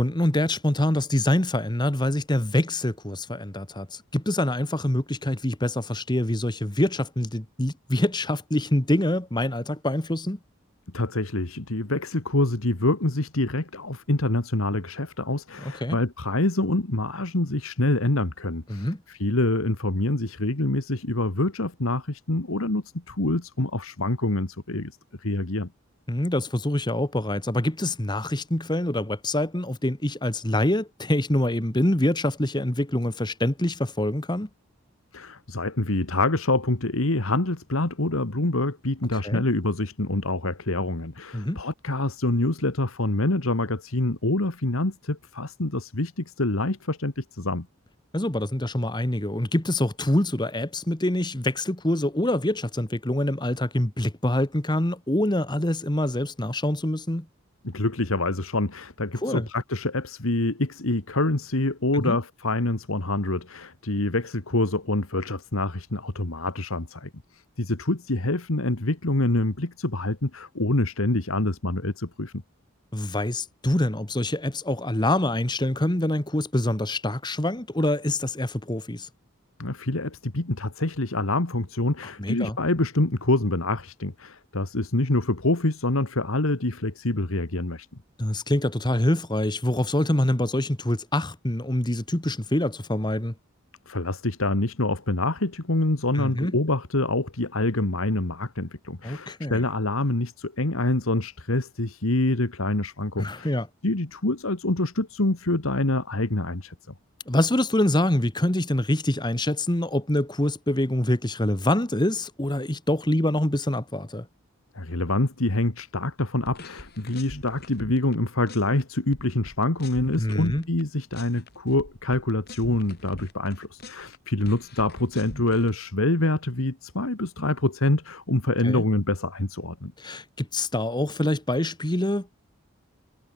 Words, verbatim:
Und und der hat spontan das Design verändert, weil sich der Wechselkurs verändert hat. Gibt es eine einfache Möglichkeit, wie ich besser verstehe, wie solche wirtschaften wirtschaftlichen Dinge meinen Alltag beeinflussen? Tatsächlich, die Wechselkurse, die wirken sich direkt auf internationale Geschäfte aus, Okay. weil Preise und Margen sich schnell ändern können. Mhm. Viele informieren sich regelmäßig über Wirtschaftsnachrichten oder nutzen Tools, um auf Schwankungen zu regis- reagieren. Mhm, das versuche ich ja auch bereits. Aber gibt es Nachrichtenquellen oder Webseiten, auf denen ich als Laie, der ich nun mal eben bin, wirtschaftliche Entwicklungen verständlich verfolgen kann? Seiten wie tagesschau punkt de, Handelsblatt oder Bloomberg bieten da Okay. schnelle Übersichten und auch Erklärungen. Mhm. Podcasts und Newsletter von Managermagazinen oder Finanztipp fassen das Wichtigste leicht verständlich zusammen. Ja, super, das sind ja schon mal einige. Und gibt es auch Tools oder Apps, mit denen ich Wechselkurse oder Wirtschaftsentwicklungen im Alltag im Blick behalten kann, ohne alles immer selbst nachschauen zu müssen? Glücklicherweise schon. Da gibt es so Cool. praktische Apps wie X E Currency Mhm. oder Finance hundert, die Wechselkurse und Wirtschaftsnachrichten automatisch anzeigen. Diese Tools, die helfen, Entwicklungen im Blick zu behalten, ohne ständig alles manuell zu prüfen. Weißt du denn, ob solche Apps auch Alarme einstellen können, wenn ein Kurs besonders stark schwankt, oder ist das eher für Profis? Ja, viele Apps, die bieten tatsächlich Alarmfunktionen, Ach, die dich mega. bei bestimmten Kursen benachrichtigen. Das ist nicht nur für Profis, sondern für alle, die flexibel reagieren möchten. Das klingt ja total hilfreich. Worauf sollte man denn bei solchen Tools achten, um diese typischen Fehler zu vermeiden? Verlass dich da nicht nur auf Benachrichtigungen, sondern Mhm. beobachte auch die allgemeine Marktentwicklung. Okay. Stelle Alarme nicht zu eng ein, sonst stresst dich jede kleine Schwankung. Ja. Sieh die Tools als Unterstützung für deine eigene Einschätzung. Was würdest du denn sagen? Wie könnte ich denn richtig einschätzen, ob eine Kursbewegung wirklich relevant ist oder ich doch lieber noch ein bisschen abwarte? Relevanz, die hängt stark davon ab, wie stark die Bewegung im Vergleich zu üblichen Schwankungen ist und Mhm. wie sich deine Kur Kalkulation dadurch beeinflusst. Viele nutzen da prozentuelle Schwellwerte wie zwei bis drei Prozent, um Okay. Veränderungen besser einzuordnen. Gibt es da auch vielleicht Beispiele?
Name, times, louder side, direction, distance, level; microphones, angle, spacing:
voice 1, 0.0-10.4 15.6-16.0 18.7-19.0 26.1-34.5 39.2-39.4 41.3-41.6 48.1-57.3 59.2-59.5 61.9-62.2 72.9-79.1 82.2-82.6 88.2-93.3 96.1-96.6 99.0-99.6 103.2-103.7 107.3-114.3 120.2-120.6 128.6-128.8 130.0-132.4, left 1 dB, 20° left, 1.6 m, -25 dB
voice 2, 10.9-24.9 25.2-25.7 35.1-47.7 57.6-72.3 79.6-87.9 93.9-103.5 103.8-106.7 114.8-129.9, left 2 dB, 75° left, 1.9 m, -26 dB
sound 1, 116.5-118.2 118.5-118.8 119.1-120.8 121.1-124.2 124.4-125.8, left 2 dB, 45° left, 4.5 m, -43 dB
head